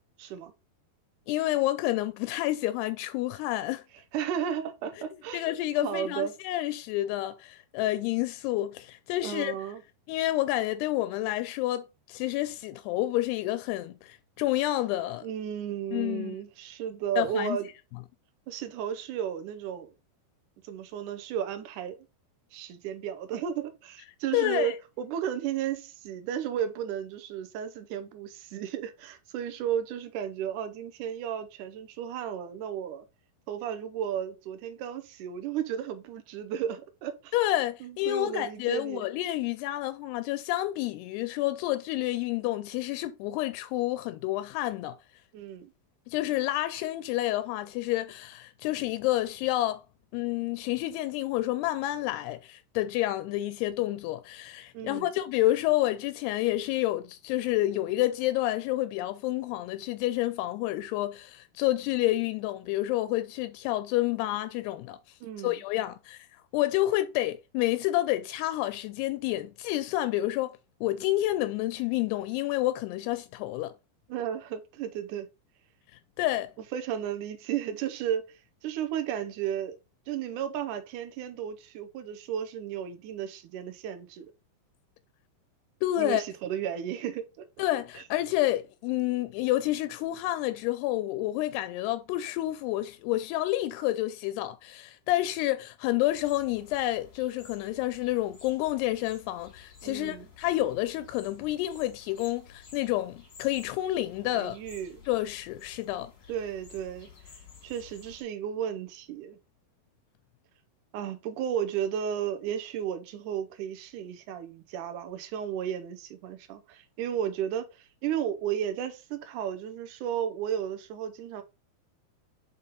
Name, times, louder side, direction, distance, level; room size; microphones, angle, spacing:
voice 1, 0.2-0.5 4.1-5.5 5.8-6.3 9.2-9.8 15.2-17.7 18.5-19.9 20.6-22.0 22.5-33.1 33.5-37.3 37.8-39.1 45.3-45.7 54.7-55.1 65.2-65.6 74.1-75.3 76.7-78.3 78.6-79.8 80.1-84.3 86.0-87.5 88.0-88.1 99.8-100.3 104.3-105.1 106.3-109.4 110.9-121.4, right 9 dB, 80° right, 1.8 m, -34 dB
voice 2, 1.3-3.8 5.3-9.5 10.1-15.3 15.9-16.4 17.2-17.6 24.3-24.7 37.3-45.0 46.1-49.8 50.1-65.0 65.4-66.3 66.5-73.7 76.2-76.5 85.8-86.2 87.6-104.6 105.1-106.1, left 15 dB, 85° left, 2.5 m, -29 dB
Foley Street Village Birds Distance Dog, 96.1-108.2, left 6 dB, 40° left, 1.9 m, -53 dB
5.4 x 5.3 x 4.1 m
omnidirectional pair, 4.7 m